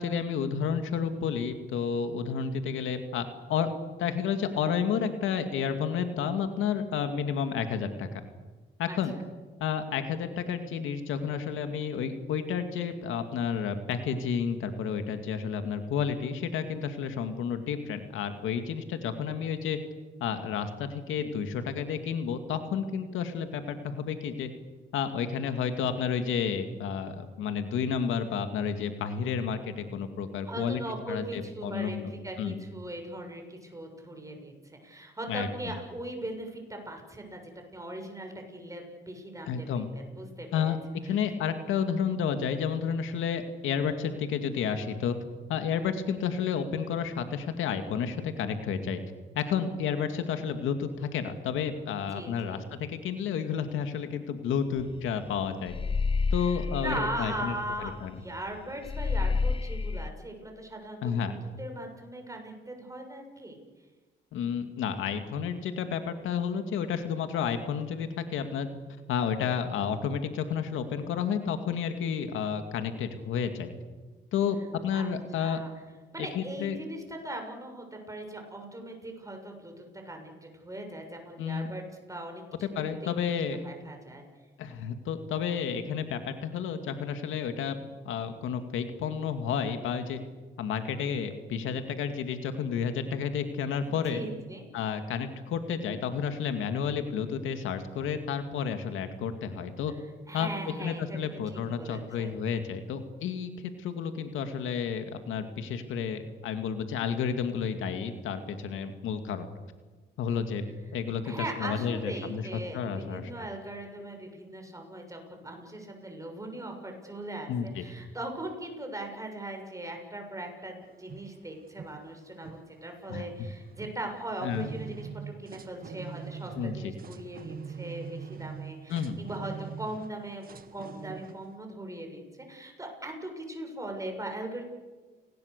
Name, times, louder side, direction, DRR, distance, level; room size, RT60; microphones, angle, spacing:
voice 1, 0.0-3.7 4.0-8.2 8.8-9.1 9.6-19.8 20.2-24.5 24.9-30.8 31.1-32.1 32.4-32.6 35.3-35.7 39.5-39.9 40.5-40.8 41.0-45.2 45.5-49.0 49.3-55.8 56.3-58.1 61.0-61.3 64.3-68.7 69.1-73.7 74.3-74.6 74.8-75.6 76.3-76.8 81.4-81.7 82.6-83.6 84.6-87.8 88.0-90.2 90.6-94.2 94.7-99.9 100.3-100.5 100.8-109.5 110.2-110.6 110.9-113.3 117.5-117.9 123.1-123.3 124.4-124.7 126.6-126.9 128.9-129.2, left 7 dB, 85° left, 7 dB, 2.3 m, -31 dB
voice 2, 8.9-9.2 30.5-37.4 37.7-40.7 52.1-52.6 56.8-63.6 74.9-75.1 75.4-75.7 76.1-82.7 83.0-83.4 83.6-84.2 93.8-94.7 100.3-101.2 101.5-102.4 111.2-125.1 125.4-134.6, right 1 dB, 15° right, 3 dB, 7.0 m, -39 dB
sound 1, 54.8-55.0 55.3-58.1 58.4-58.5 58.8-60.1, left 4 dB, 25° left, 0.6 m, -29 dB
sound 2, 120.8-131.5, right 7 dB, 45° right, 1.6 m, -43 dB
29.5 x 20.0 x 6.8 m, 1.3 s
cardioid pair, 90°, 20 cm